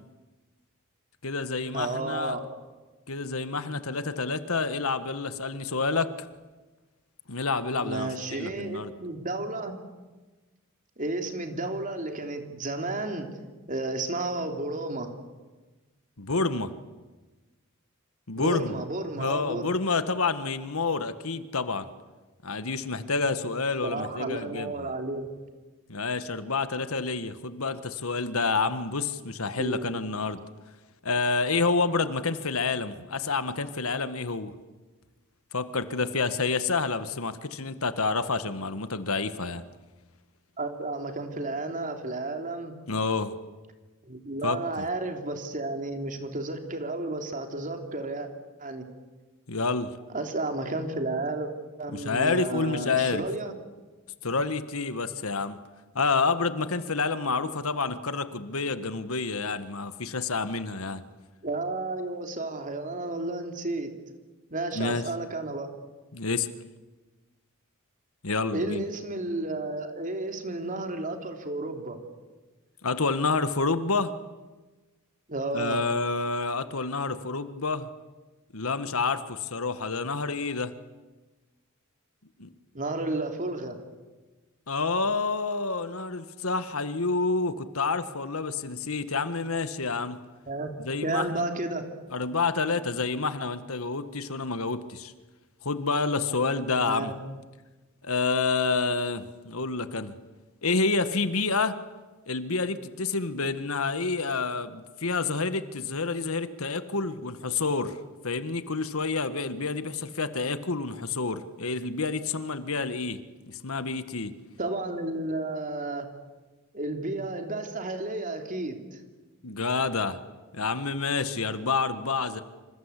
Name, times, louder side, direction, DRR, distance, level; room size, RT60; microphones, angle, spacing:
voice 1, 1.2-2.4 3.1-6.1 7.3-8.9 16.2-16.7 18.3-18.7 19.2-21.9 22.4-24.9 25.9-30.4 31.0-34.5 35.5-39.6 42.9-43.3 44.4-44.8 49.5-49.9 51.9-53.2 54.2-55.6 55.9-61.0 64.7-65.0 66.1-66.5 68.2-68.8 72.8-74.1 75.5-77.9 78.5-80.7 82.4-82.5 84.7-90.2 90.8-91.4 92.1-95.1 95.6-97.1 98.0-100.1 100.6-101.8 102.3-108.0 108.2-113.2 113.5-114.3 119.4-120.2 120.5-122.4, left 4 dB, 85° left, 12 dB, 1.6 m, -28 dB
voice 2, 1.7-2.4 7.8-9.7 11.0-13.3 13.7-15.1 18.4-19.7 23.8-25.3 29.6-29.8 40.6-42.8 44.0-48.3 48.6-48.8 50.1-51.5 51.8-53.5 61.4-63.9 64.5-65.7 68.5-72.0 75.3-75.8 82.7-83.8 90.5-90.7 91.0-91.9 96.7-97.1 114.6-116.1 116.7-119.0, right 2 dB, 40° right, 5 dB, 3.3 m, -32 dB
27.0 x 26.5 x 8.4 m, 1.2 s
head